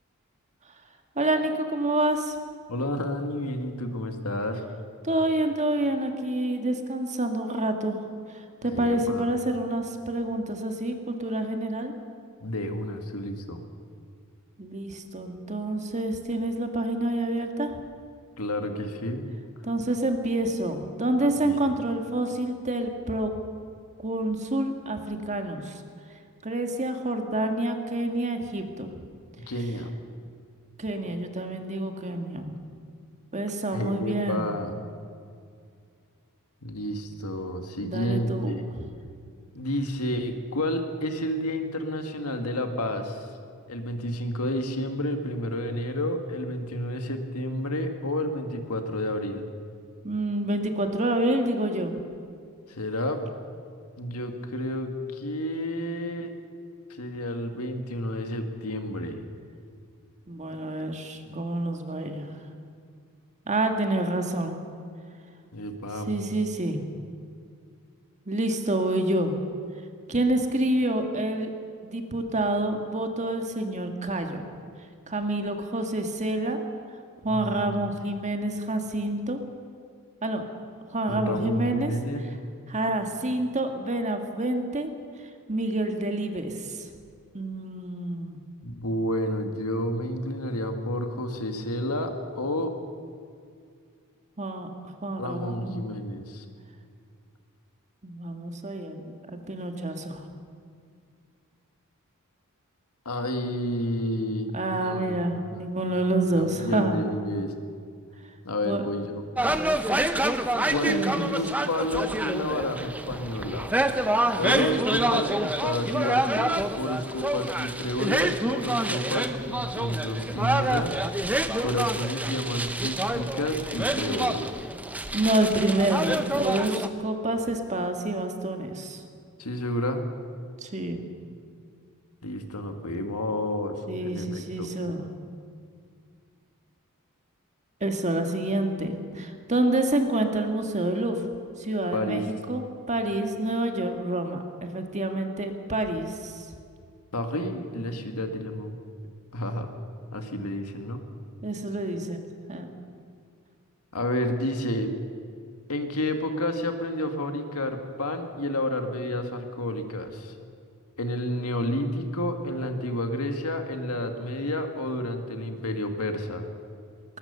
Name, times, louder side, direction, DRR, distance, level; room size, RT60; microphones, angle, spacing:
voice 1, 1.2-2.4 5.0-8.0 8.3-11.9 14.6-17.8 19.6-23.3 24.0-25.8 26.4-28.9 30.8-32.6 33.3-34.5 37.8-38.5 50.0-52.0 60.3-62.4 63.5-64.6 66.1-66.8 68.3-69.4 70.1-71.5 71.8-74.5 75.1-76.6 77.2-79.4 80.2-80.4 80.9-81.9 82.7-84.9 85.5-86.9 87.3-88.4 94.4-95.8 98.0-100.3 104.5-107.0 108.6-108.8 110.9-111.3 125.1-129.0 130.6-131.1 133.9-135.1 137.8-141.2 141.6-146.4 151.4-152.7, right 1 dB, 30° right, 5 dB, 1.8 m, -28 dB
voice 2, 2.7-4.6 8.7-9.3 12.4-13.6 18.4-19.3 21.4-21.6 29.5-29.9 33.7-34.8 36.6-38.6 39.5-43.3 43.7-49.5 52.7-53.2 54.0-56.3 56.9-59.2 65.5-66.1 77.3-77.7 81.1-82.2 88.6-92.7 95.2-96.4 103.1-105.2 106.4-107.5 108.4-109.2 110.7-113.8 114.4-121.0 121.6-124.5 129.4-130.0 132.2-134.7 141.9-142.2 147.1-148.8 149.3-149.7 150.1-151.0 153.9-154.9 155.7-160.3 161.0-166.5, left 1 dB, 80° left, 6 dB, 2.0 m, -30 dB
sound 1, 109.4-126.9, right 1 dB, 5° right, 0.8 m, -27 dB
20.0 x 20.0 x 6.8 m, 2.2 s
head